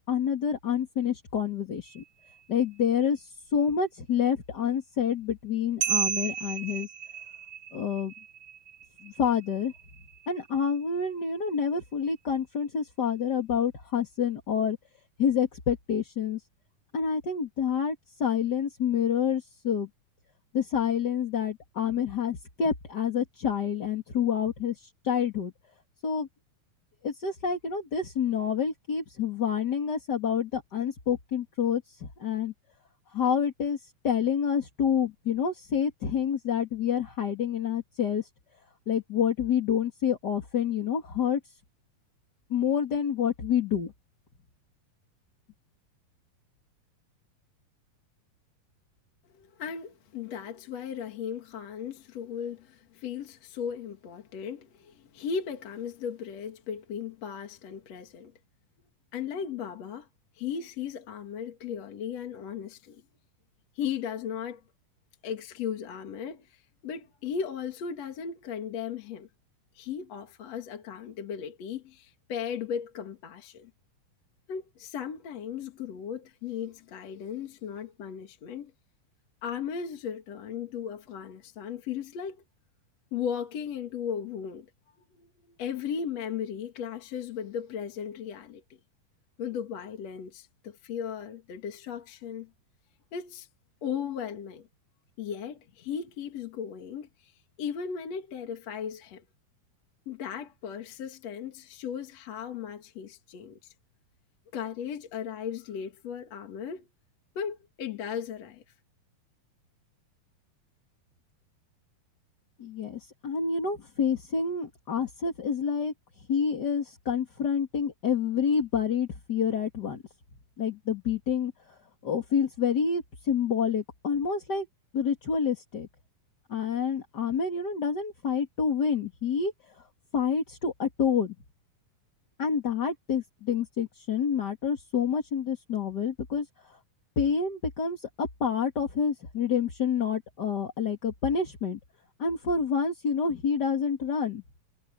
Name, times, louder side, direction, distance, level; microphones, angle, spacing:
voice 1, 0.1-2.0 2.5-6.9 7.7-8.1 9.0-9.7 10.3-14.8 15.2-16.4 16.9-19.9 20.5-25.5 26.0-26.3 27.0-32.5 33.1-38.3 38.9-41.4 42.5-43.9 112.6-115.9 116.3-120.0 120.6-121.5 122.0-124.7 124.9-125.9 126.5-129.5 130.1-131.3 132.4-136.5 137.2-141.8 142.2-144.4, left 7 dB, 35° left, 2.1 m, -28 dB
sound 1, 1.8-2.4 5.8-11.6, right 8 dB, 45° right, 2.6 m, -35 dB
voice 2, 49.3-58.3 59.1-60.1 60.3-63.0 63.8-64.6 65.2-69.3 69.7-73.7 74.5-78.7 79.4-82.4 83.1-84.7 85.1-88.6 89.4-92.5 93.1-93.5 93.8-94.7 95.2-99.2 100.1-103.7 104.5-106.9 107.4-108.6, left 7 dB, 50° left, 2.7 m, -36 dB
omnidirectional pair, 4.2 m